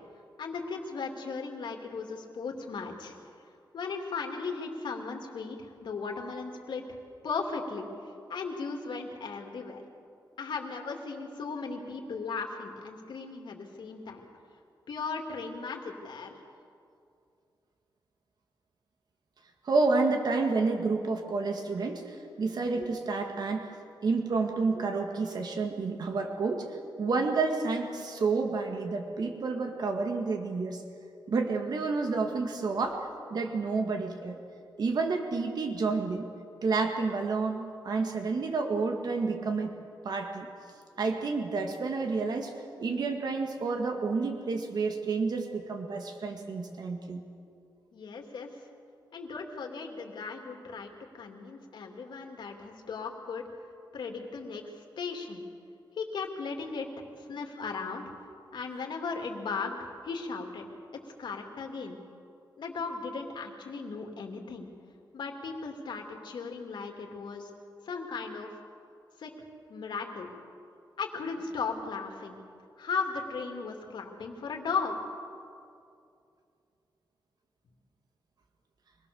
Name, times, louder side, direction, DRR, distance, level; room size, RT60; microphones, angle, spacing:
voice 1, 0.4-3.2 3.7-6.8 7.2-7.9 8.3-9.8 10.4-14.3 14.9-16.3 47.9-48.5 49.1-53.4 53.9-55.4 56.0-56.9 57.2-58.1 58.5-62.0 62.6-64.7 65.1-67.5 67.8-68.6 69.2-69.4 69.7-70.3 71.0-72.3 72.8-75.0, left 4 dB, 75° left, 2 dB, 2.8 m, -37 dB
voice 2, 19.6-23.7 24.0-30.8 31.3-34.4 34.8-36.3 36.6-39.8 40.0-40.5 41.0-42.5 42.8-47.2, right 4 dB, 60° right, 3 dB, 1.9 m, -30 dB
25.5 x 19.5 x 7.0 m, 2.5 s
wide cardioid pair, 145°, 8 cm